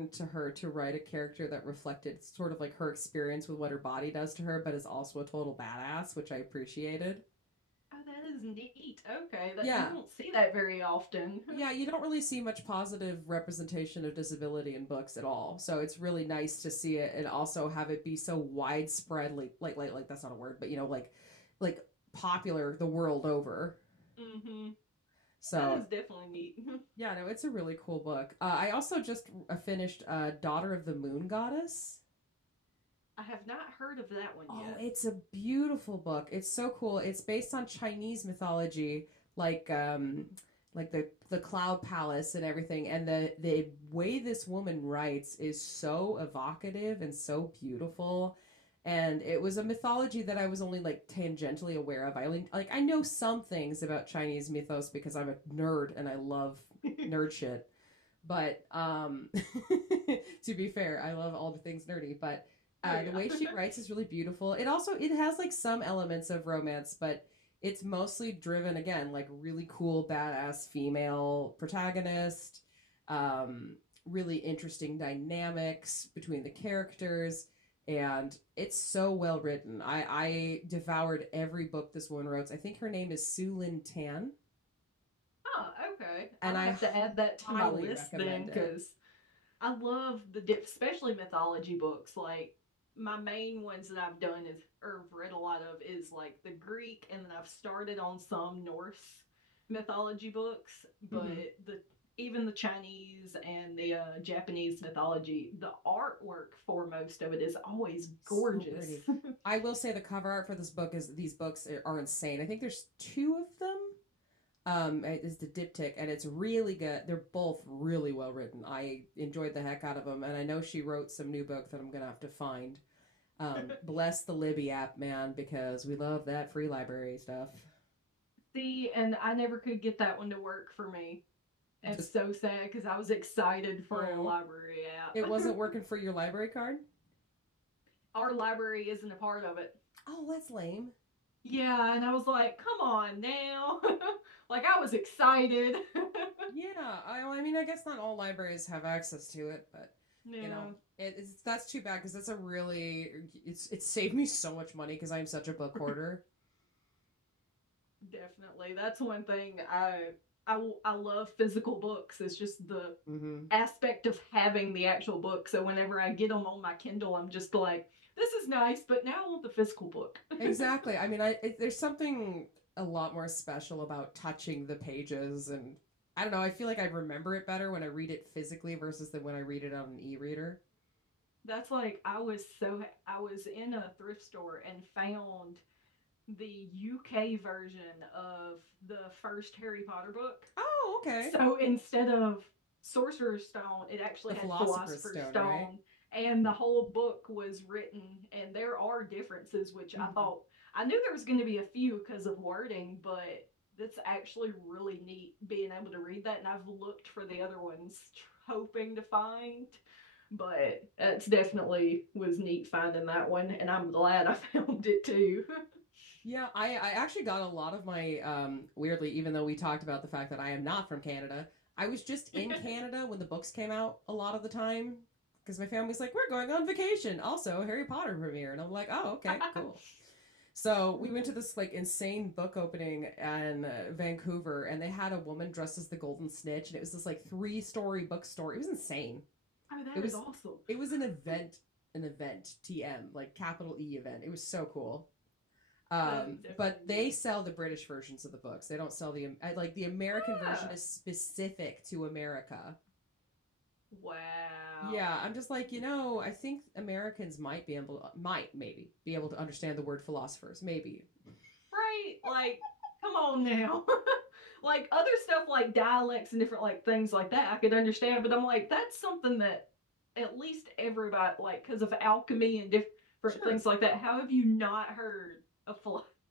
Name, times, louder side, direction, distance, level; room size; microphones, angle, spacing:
voice 1, 0.0-7.2 9.6-10.0 11.5-21.7 22.1-23.7 25.4-25.8 27.0-31.9 34.5-39.0 39.4-40.3 40.7-41.0 41.3-48.6 48.8-56.6 57.0-57.6 58.2-62.4 62.8-67.2 67.6-72.5 73.1-73.7 74.1-77.4 77.9-84.3 86.4-86.9 87.4-88.7 101.1-101.4 108.5-109.0 109.4-113.9 114.7-122.8 123.4-127.7 131.8-132.1 133.9-134.3 135.1-136.8 140.1-140.9 146.5-149.9 150.4-156.2 163.1-163.5 170.4-172.5 172.8-175.8 176.2-180.6 190.6-191.3 194.3-195.7 200.0-200.3 216.2-221.4 221.8-225.0 225.5-229.7 230.0-230.1 230.6-239.2 239.9-240.2 240.7-241.5 241.9-245.0 245.9-252.7 254.8-261.0 261.2-261.5 273.4-273.6, equal, 15° left, 0.4 m, -37 dB
voice 2, 7.9-11.6 24.2-24.7 25.5-26.8 33.2-34.8 57.0-57.1 62.8-63.4 85.4-88.8 89.6-92.5 93.0-94.6 94.8-98.9 99.7-100.6 101.0-101.8 102.2-108.8 109.1-109.3 128.5-131.2 131.8-135.5 138.1-139.7 141.4-144.1 144.5-146.5 150.2-150.7 158.0-160.1 160.5-162.9 163.5-167.8 168.2-170.1 170.4-170.7 181.5-185.5 186.3-188.6 188.8-190.3 191.4-192.4 192.8-195.8 196.1-200.4 200.7-203.4 203.8-207.9 208.2-209.6 210.3-215.6 216.0-216.1 222.5-222.6 231.0-231.3 239.7-240.5 246.0-246.3 250.1-250.7 253.9-255.1 261.7-262.5 263.0-269.6 270.2-272.8 273.2-275.4 275.8-276.0, left 1 dB, 90° left, 0.9 m, -34 dB
3.0 x 2.4 x 2.8 m
head